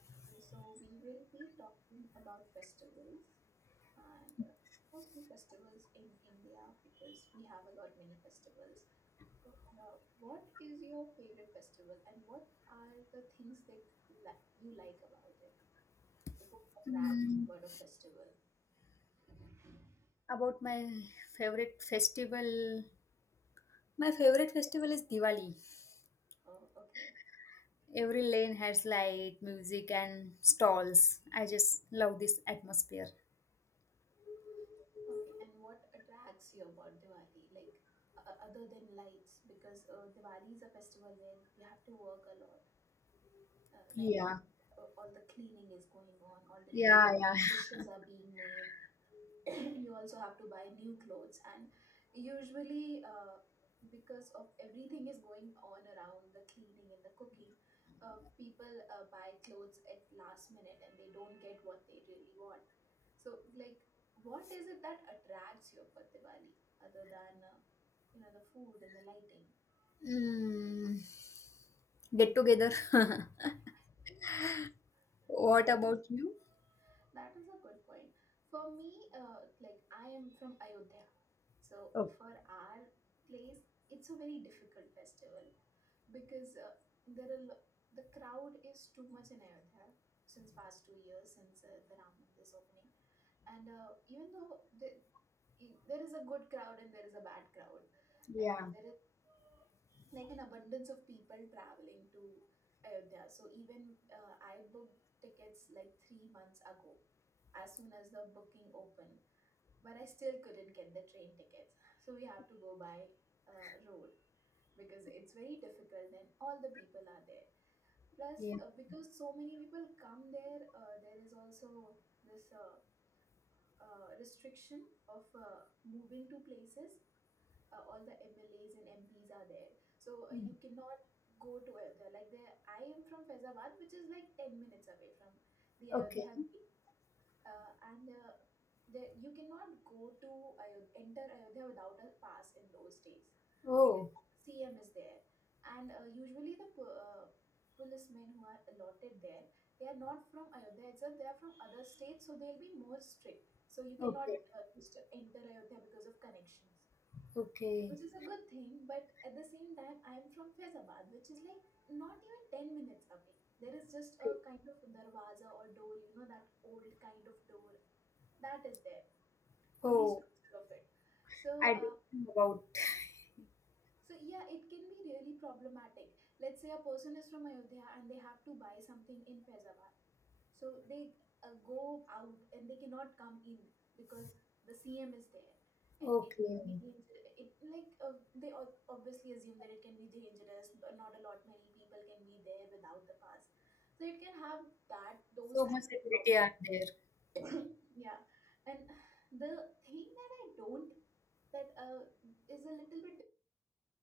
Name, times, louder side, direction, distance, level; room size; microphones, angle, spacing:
voice 1, 0.3-3.3 4.0-4.6 4.9-8.8 9.4-13.8 14.1-15.5 16.4-17.2 17.5-18.4 18.9-20.1 26.4-27.2 31.3-31.4 35.1-37.7 38.2-42.6 43.7-44.2 44.7-48.9 49.5-53.4 53.8-62.6 63.2-63.8 64.2-66.5 66.8-67.6 68.1-69.9 73.7-73.8 74.3-74.7 75.6-76.0 76.5-81.1 81.7-82.9 83.2-85.5 85.8-86.8 87.1-87.6 87.9-89.9 90.3-95.0 95.6-98.9 99.3-102.4 102.8-107.0 107.5-109.5 109.8-113.2 113.5-114.2 114.8-122.8 123.8-127.0 127.7-136.4 137.4-138.5 138.9-143.2 143.6-144.0 144.4-145.2 145.6-147.4 147.8-153.4 153.7-156.7 157.9-167.8 168.4-169.1 169.8-170.1 170.4-172.0 174.0-179.9 180.5-181.2 181.4-185.6 186.0-196.2 197.3-201.0 201.5-203.2, right 3 dB, 55° right, 1.9 m, -52 dB
voice 2, 16.9-17.5 20.3-22.8 24.0-25.5 26.9-27.1 27.4-27.6 27.9-33.1 34.3-35.4 44.0-44.4 46.7-47.6 48.4-48.9 49.1-49.3 70.0-71.5 72.1-73.6 74.1-74.7 75.3-76.3 81.9-82.1 98.3-98.7 113.6-113.7 118.4-118.6 130.3-130.4 135.9-136.2 143.6-144.1 154.0-154.4 157.4-157.9 164.2-164.3 169.8-170.2 171.3-171.8 172.1-173.1 186.0-186.8 195.5-196.9, left 5 dB, 55° left, 0.5 m, -33 dB
6.6 x 5.2 x 3.1 m
wide cardioid pair, 80°, 6 cm